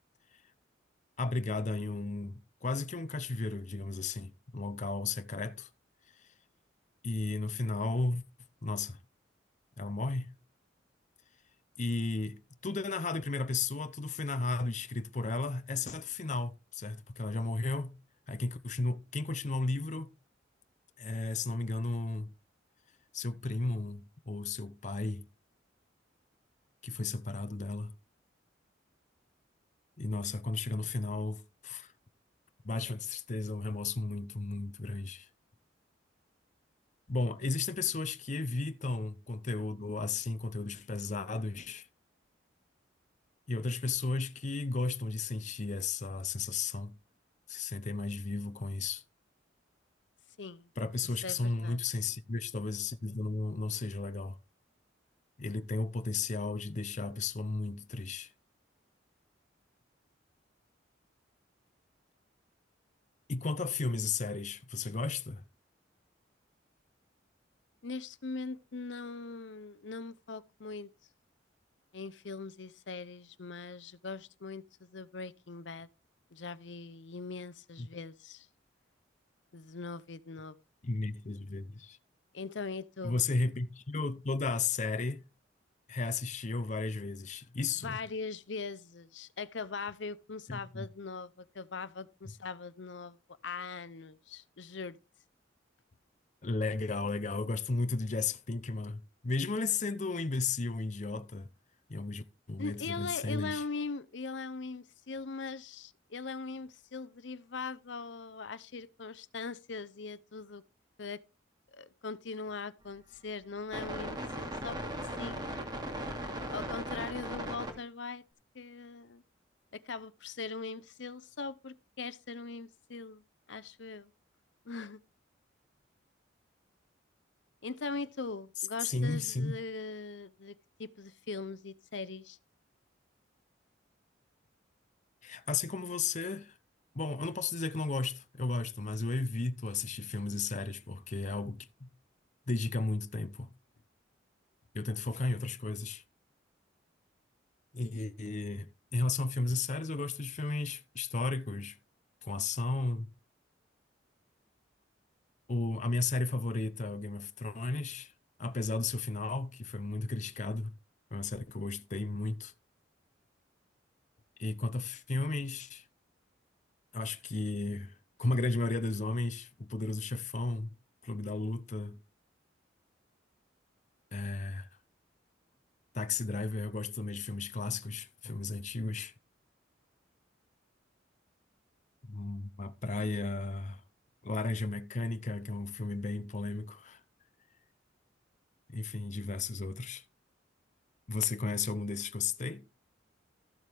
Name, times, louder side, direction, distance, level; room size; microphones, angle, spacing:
voice 1, 1.2-5.7 6.1-6.3 7.0-8.2 8.6-9.0 9.8-10.4 11.8-17.9 18.3-20.1 21.0-22.3 23.1-25.2 26.8-27.9 30.0-31.9 32.6-35.3 37.1-41.9 43.5-47.0 47.5-49.0 50.8-54.4 55.4-58.3 63.3-65.4 77.8-77.9 80.8-82.0 83.0-85.2 85.9-88.0 90.5-90.9 96.4-101.5 101.9-103.6 128.8-129.6 135.2-136.6 136.9-141.9 142.5-143.5 144.7-146.0 147.7-151.8 152.2-153.1 155.5-158.1 158.4-160.7 161.1-162.5 164.4-165.9 166.9-167.9 168.2-170.7 171.0-172.0 174.1-174.7 175.9-179.1 182.0-183.8 184.2-187.0 188.7-190.0 191.1-192.7, left 3 dB, 40° left, 0.6 m, -34 dB
voice 2, 50.4-50.7 51.2-51.8 67.8-70.9 71.9-75.9 76.3-78.5 79.5-80.6 82.3-83.2 87.8-93.2 93.4-95.0 102.6-110.6 111.0-111.2 111.7-114.8 115.2-115.5 116.5-118.2 118.5-119.2 119.7-123.2 123.5-124.1 124.7-125.0 127.6-132.4, left 4 dB, 75° left, 0.7 m, -41 dB
sound 1, 113.7-117.7, right 1 dB, 25° right, 2.4 m, -38 dB
14.0 x 7.5 x 3.5 m
head